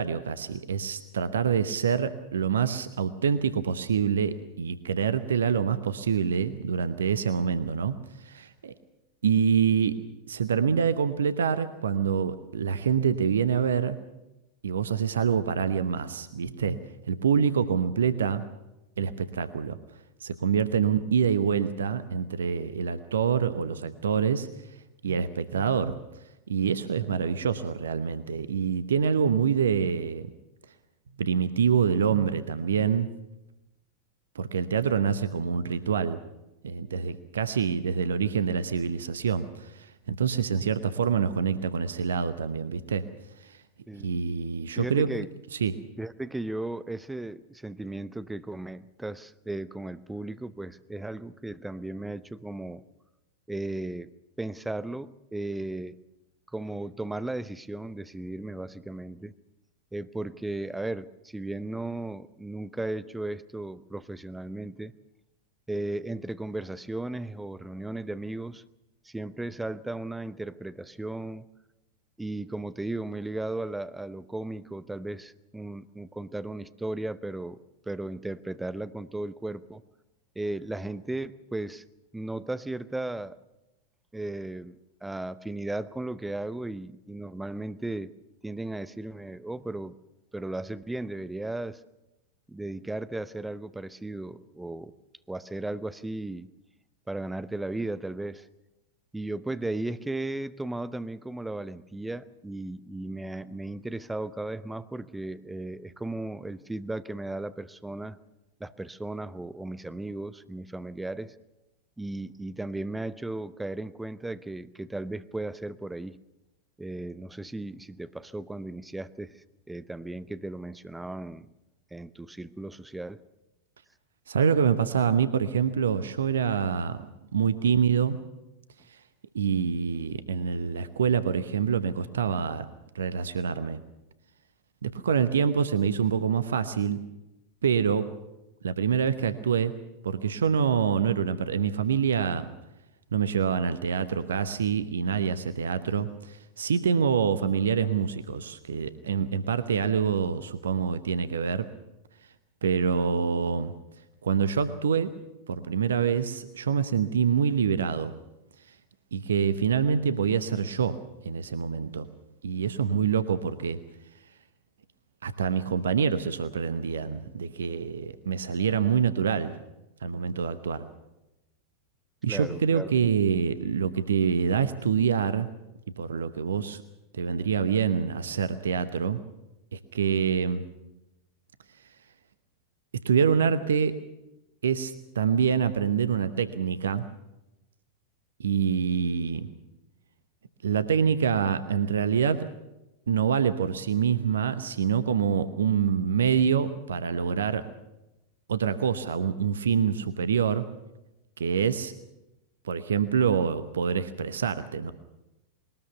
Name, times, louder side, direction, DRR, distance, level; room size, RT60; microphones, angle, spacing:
voice 1, 0.0-7.9 8.2-8.7 9.2-10.0 10.3-14.0 14.6-16.8 17.1-18.4 19.0-19.8 20.2-24.5 25.0-26.0 26.5-30.3 31.2-33.1 34.3-36.2 36.6-43.0 43.4-43.6 44.0-45.1 45.5-45.8 124.3-127.0 127.3-128.2 129.3-132.7 132.9-133.8 134.8-137.0 137.6-138.1 138.6-139.7 140.0-142.4 143.1-151.7 152.6-153.7 154.2-155.1 155.5-158.1 159.1-161.0 161.2-162.1 162.4-163.8 165.2-169.5 170.0-170.8 172.2-175.5 176.0-176.8 177.1-179.2 179.7-180.6 183.0-184.0 184.6-187.1 188.4-189.5 190.6-192.5 193.1-197.6 198.5-200.6 201.4-202.0 202.6-204.9, right 7 dB, 65° right, 13 dB, 0.9 m, -26 dB
voice 2, 44.7-45.3 46.0-52.8 53.5-54.1 54.4-56.0 56.5-59.3 59.9-64.9 65.7-68.6 69.0-71.5 72.2-77.6 77.9-79.8 80.4-81.8 82.1-83.4 84.1-88.1 88.4-90.0 90.3-91.8 92.5-94.9 95.3-96.5 97.1-98.5 99.1-108.2 108.6-111.4 112.0-116.2 116.8-121.5 121.9-123.2 172.3-173.1, right 2 dB, 5° right, 14 dB, 0.8 m, -36 dB
21.5 x 19.5 x 6.8 m, 0.94 s
figure-of-eight pair, 90°, 0 cm